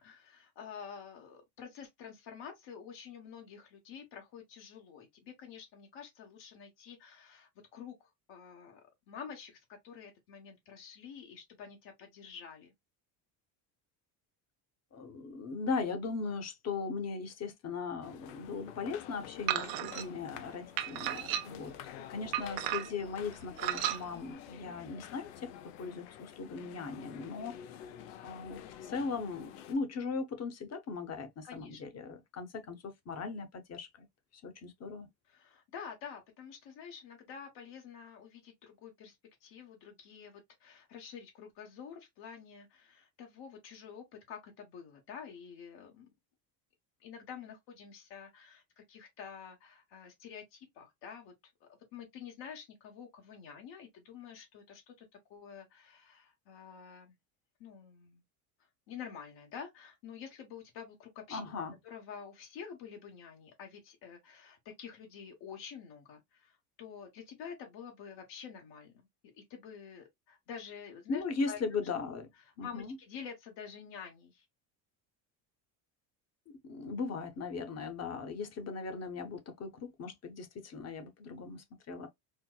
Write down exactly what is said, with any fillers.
А, процесс трансформации очень у многих людей проходит тяжело. И тебе, конечно, мне кажется, лучше найти вот круг, а, мамочек, с которые этот момент прошли, и чтобы они тя поддержали. М, да, я думаю, что мне, естественно, было бы полезно общение с другими родителями. Вот. Конечно, среди моих знакомых мам я не знаю тех, кто пользуется услугами няни, но в целом, ну, чужой опыт, он всегда помогает на самом Конечно. деле. В конце концов, моральная поддержка- это всё очень здорово. Да, да, потому что, знаешь, иногда полезно увидеть другую перспективу, другие вот расширить кругозор в плане того, вот чужой опыт, как это было, да. И, м, иногда мы находимся в каких-то, а, стереотипах, да. Вот, а, вот мы ты не знаешь никого, у кого няня, и ты думаешь, что это что-то такое, а, ну, ненормальное, да. Но если бы у тебя был круг общения, у Ага. которого у всех были бы няни, а ведь, э, таких людей очень много, то для тебя это было бы вообще нормально. И и ты бы даже, знаешь, Ну, бывает если так, бы, что да. Мгм. мамочки делятся даже няней. М, бывает, наверное, да. Если бы, наверное, у меня был такой круг, может быть, действительно, я бы по-другому смотрела.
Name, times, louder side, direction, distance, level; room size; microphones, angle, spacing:
voice 1, 0.0-8.8 9.1-12.7 31.4-31.8 35.2-39.2 39.4-46.1 47.0-51.3 51.6-57.1 57.6-58.2 58.9-61.4 61.8-69.0 69.3-71.6 72.1-74.4, left 7 dB, 65° left, 1.1 m, -48 dB
voice 2, 14.9-27.8 28.2-34.1 34.4-35.1 61.3-61.7 71.1-72.3 72.6-73.0 76.5-82.1, left 4 dB, 35° left, 0.9 m, -38 dB
sound 1, 18.0-29.7, left 10 dB, 85° left, 0.7 m, -49 dB
sound 2, 19.5-20.0 20.8-21.7 22.3-23.1 23.6-24.0, right 12 dB, 70° right, 0.7 m, -33 dB
4.5 x 2.0 x 2.3 m
supercardioid pair, 105°, 47 cm